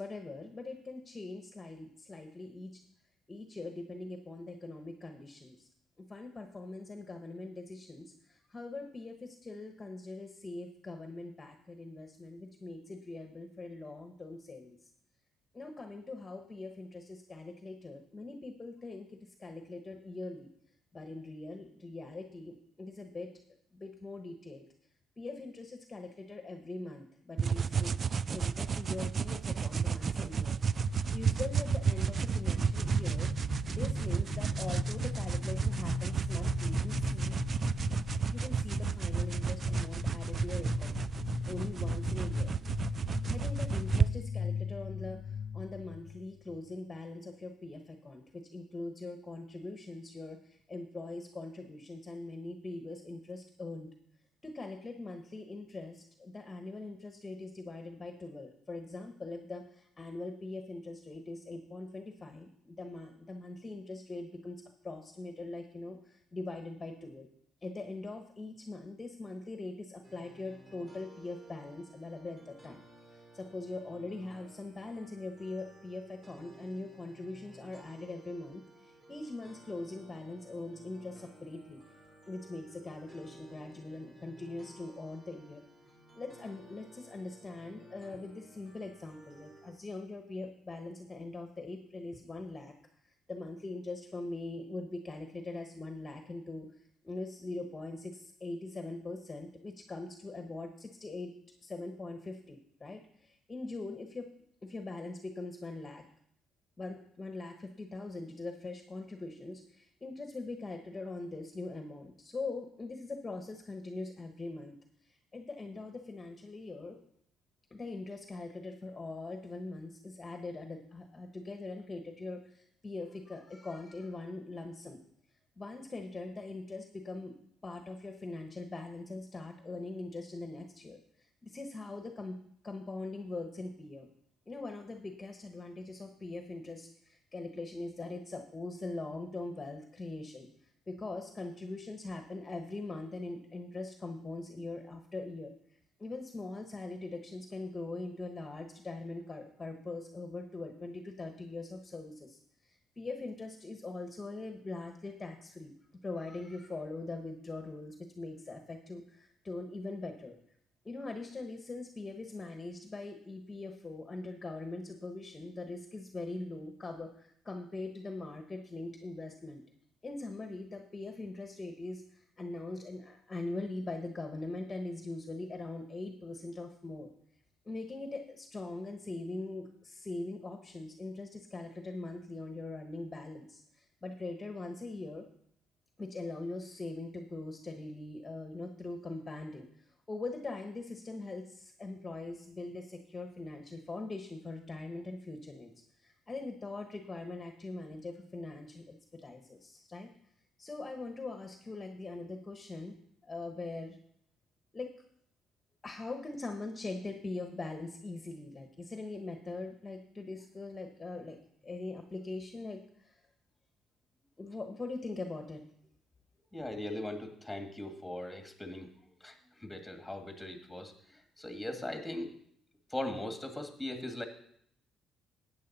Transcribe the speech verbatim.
whatever, but it can change slightly, slightly each each year depending upon the economic conditions, fund performance, and government decisions. However, P F is still considered a safe government-backed investment, which makes it reliable for a long-term savings. Now, coming to how P F interest is calculated, many people think it is calculated yearly, but in real reality, it is a bit bit more detailed. P F interest is calculated every month, but it is credited to your P F account once a year. Usually at the end of the financial year, this means that although the calculation happens monthly, you see you will see the final interest amount added to your account only once in a year. I think the interest is calculated on the on the monthly closing balance of your P F account, which includes your contributions, your employees' contributions, and many previous interest earned. To calculate monthly interest, the annual interest rate is divided by twelve. For example, if the annual P F interest rate is eight point two five, the, mo- the monthly interest rate becomes approximated like, you know, divided by twelve. At the end of each month, this monthly rate is applied to your total P F balance available at the time. Suppose you already have some balance in your P F account and your contributions are added every month. Each month's closing balance earns interest separately, which makes the calculation gradual and continuous throughout the year. Let's un- let's just understand uh, with this simple example. Like assume your P F balance at the end of the April is one lakh. The monthly interest for May would be calculated as one lakh into you know, zero point six eight seven percent, which comes to about sixty-eight seven point five zero, right? In June, if your if your balance becomes one lakh, one, one lakh fifty thousand due to the fresh contributions, interest will be calculated on this new amount. So this is a process continues every month. At the end of the financial year, the interest calculated for all twelve months is added uh, uh, together and credited to your P F ac- account in one lump sum. Once credited, the interest become part of your financial balance and start earning interest in the next year. This is how the com- compounding works in P F. You know, one of the biggest advantages of P F interest calculation is that it supports the long-term wealth creation because contributions happen every month and in- interest compounds year after year. Even small salary deductions can grow into a large retirement cur- purpose over twelve, twenty to thirty years of services. P F interest is also a largely tax-free, providing you follow the withdrawal rules, which makes the effective turn even better. You know, additionally, since P F is managed by E P F O under government supervision, the risk is very low cover compared to the market-linked investment. In summary, the P F interest rate is announced an- annually by the government and is usually around eight percent of more, making it a strong and saving saving options. Interest is calculated monthly on your running balance, but created once a year, which allow your saving to grow steadily, uh, you know, through compounding. Over the time, this system helps employees build a secure financial foundation for retirement and future needs. I think without requirement active manager for financial expertises, right? So I want to ask you like the another question uh, where like how can someone check their P F balance easily? Like, is there any method like to discuss like uh, like any application? Like, what, what do you think about it? Yeah, I really want to thank you for explaining better how better it was. So yes, I think for most of us, P F is like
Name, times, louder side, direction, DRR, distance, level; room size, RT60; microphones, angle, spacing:
voice 1, 0.0-2.7 3.3-5.7 6.0-14.8 15.5-20.5 20.9-23.3 23.7-24.6 25.2-28.0 28.3-30.6 31.1-33.3 33.7-37.4 38.2-41.0 41.5-42.5 43.2-53.9 54.4-67.3 67.6-72.8 73.1-85.6 86.1-92.7 93.3-96.7 97.0-101.3 101.6-104.3 104.6-106.1 106.8-114.7 115.0-117.0 117.7-125.0 125.6-127.3 127.6-131.0 131.4-132.4 132.6-134.1 134.5-140.5 140.9-155.7 156.0-160.4 160.8-169.6 170.0-177.1 177.6-185.2 186.0-189.7 190.1-195.7 196.0-200.1 200.6-203.0 203.2-204.0 204.7-204.9 205.8-211.4 211.6-213.1 214.4-215.6, left 2 dB, 25° left, 4 dB, 1.2 m, -42 dB
sound 1, 27.4-44.1, right 6 dB, 40° right, 0.3 m, -32 dB
sound 2, 30.7-46.6, left 6 dB, 45° left, 0.4 m, -38 dB
sound 3, 70.0-89.8, right 1 dB, 25° right, 3.1 m, -56 dB
voice 2, 216.5-218.9 219.2-222.3 222.9-224.3, left 1 dB, 5° left, 4 dB, 1.8 m, -40 dB
12.5 x 8.8 x 4.2 m, 0.67 s
cardioid pair, 100°, 0 cm